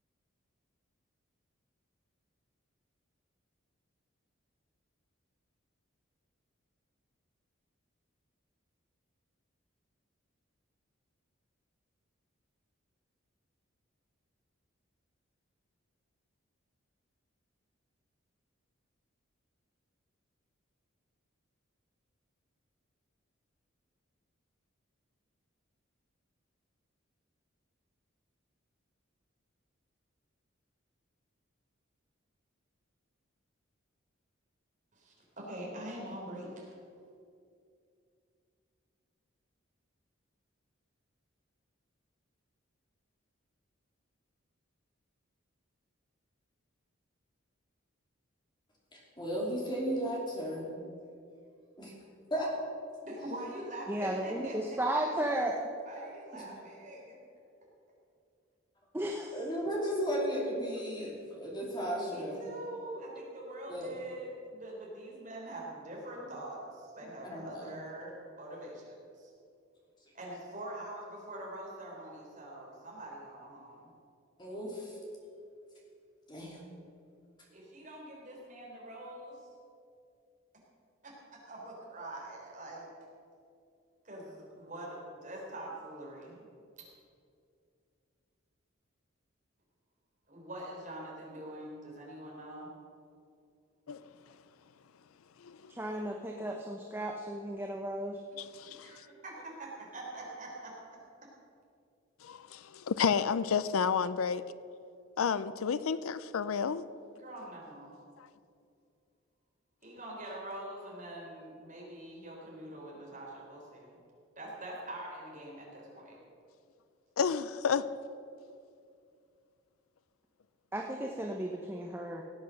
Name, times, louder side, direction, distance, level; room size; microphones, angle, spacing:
voice 1, 34.9-36.7 53.0-54.8 55.8-57.2 62.1-69.3 70.1-73.9 77.5-79.4 81.0-82.9 84.0-86.5 86.8-86.9 90.3-92.7 98.7-100.7 107.1-107.9 109.8-114.0 114.4-116.2, right 1 dB, 40° right, 3.8 m, -44 dB
voice 2, 48.9-50.7 51.8-51.9 52.3-52.5 56.3-56.5 59.3-62.4 63.7-63.9 67.2-67.8 74.4-74.9 76.3-76.6, equal, 20° left, 3.0 m, -35 dB
voice 3, 53.9-55.6 58.9-59.4 95.7-98.2 120.7-122.2, right 1 dB, 10° right, 0.8 m, -34 dB
voice 4, 95.4-95.7 98.4-98.9 102.2-104.4 105.2-106.8 108.2-108.3 117.2-117.8, left 6 dB, 90° left, 0.5 m, -31 dB
17.0 x 8.2 x 6.4 m
head